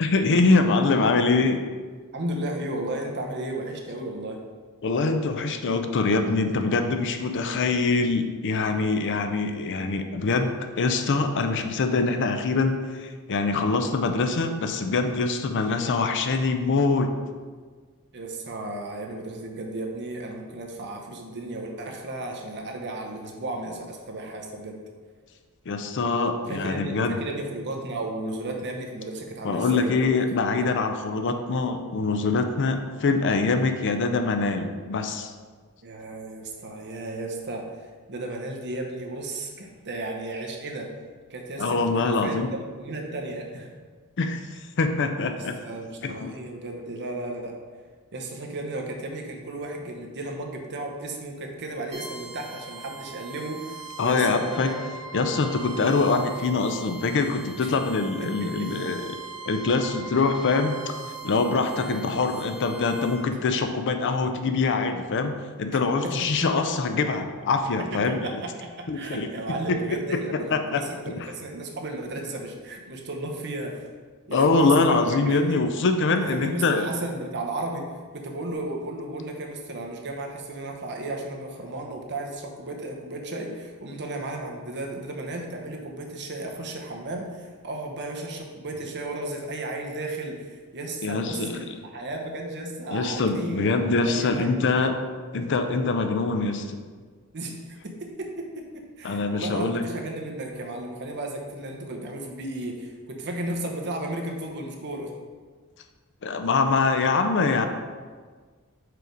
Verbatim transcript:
ايه يا معلم عامل ايه؟ الحمد لله ايه والله، انت عامل ايه؟ وحشني قوي والله. والله انت وحشني اكتر يا ابني، انت بجد مش متخيل يعني يعني يعني بجد يا اسطى، انا مش مصدق ان احنا اخيرا يعني خلصنا مدرسة. بس بجد يا اسطى المدرسة وحشاني موت. لسه ايام المدرسه دي بجد يا ابني، انا ممكن ادفع فلوس الدنيا والاخره عشان ارجع على الاسبوع من استباحه يا اسطى بجد. يا اسطى فاكر يعني يا- فاكر يا بجد. ابني خروجاتنا ونزولاتنا يا ابني في المدرسه كانت عامله بقول لك ازاي؟ ايه، بعيدا عن خروجاتنا ونزولاتنا، فين ايامك يا دادا منال بس. يا يا اسطى يا يا اسطى، ده ده منال دي يا ابني، بص كانت يعني عشقنا. كانت يا اه اسطى كانت والله حرفيا العظيم. الامينه التانيه. بس مش طبيعيه بجد، لا لا لا. يا اسطى فاكر يا ابني لما كانت يا ابني، كان كل واحد كان مدينا المج بتاعه باسمه، كانت كاتب عليه اسمه من تحت عشان محدش يقلبه. ويا اه يا اسطى عم فاكر. والله. يا اسطى انت كنت اروق واحد فينا اصلا، فاكر كنت بتطلع من ال... ال... ال... الكلاس وتروح فاهم. لو براحتك انت حر، انت انت انت ممكن تشرب كوبايه قهوه وتيجي بيها عادي فاهم. انت لو عوزت شيشه قص هتجيبها عافيه فاهم. يا معلم بجد احنا كنا في المدرسه، كنا تحس ان احنا اصحاب المدرسه، مش مش طلاب فيها. اه يعني والله مثلا فاكر العظيم يا ابني، يا وخصوصا كمان ان فاكر انت. مستر حسن بتاع العربي، كنت بقول له بقول له بقول لك يا مستر، انا مش جاي معايا الحصه دي، انا اطلع ايه عشان ابقى خرمان وبتاع، عايز اشرب كوبايه كوبايه شاي. قوم طالع معايا عند ده ده بنات تعمل لي كوبايه الشاي، اخش الحمام اقعد بقى يا باشا اشرب كوبايه الشاي وانزل اي عيل داخل. يا يسا بص، كانت اسطى الحياه ما كانش يسا يا اسطى احلى كتير. بجد يا اسطى انت. انت انت مجنون يا اسطى. انا والله مش انا ما هقول كنتش لك. هجنن منك يا معلم، خليني بقى زي اللي انت كنت بتعمله في البي اي. كنت فاكر نفسك بتلعب امريكان فوتبول مش كوره. ما ما يا عم يا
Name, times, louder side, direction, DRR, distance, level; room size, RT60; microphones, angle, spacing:
voice 1, 0.0-1.6 4.8-17.1 25.7-27.2 29.4-35.3 41.6-42.5 44.2-44.4 44.8-45.6 46.0-46.3 54.0-54.7 55.1-59.2 59.5-61.0 61.2-65.3 65.6-68.4 68.9-69.3 70.5-70.8 71.2-71.3 74.3-76.9 91.0-91.7 92.9-95.0 95.3-96.8 99.0-99.8 106.2-107.7, left 3 dB, 55° left, 7 dB, 0.5 m, -24 dB
voice 2, 2.1-4.4 18.1-24.8 26.5-30.2 35.8-37.7 38.1-40.9 41.3-43.7 45.3-47.5 48.1-54.8 57.6-57.7 58.2-58.7 61.8-62.3 65.7-66.1 66.4-66.6 67.8-73.8 74.3-75.0 75.3-75.6 76.1-77.9 78.1-91.6 91.9-94.5 97.3-105.1, right 2 dB, 50° right, 1 dB, 0.9 m, -34 dB
sound 1, 51.9-63.2, right 5 dB, 30° right, 1.9 m, -40 dB
4.8 x 4.6 x 5.1 m, 1.5 s
head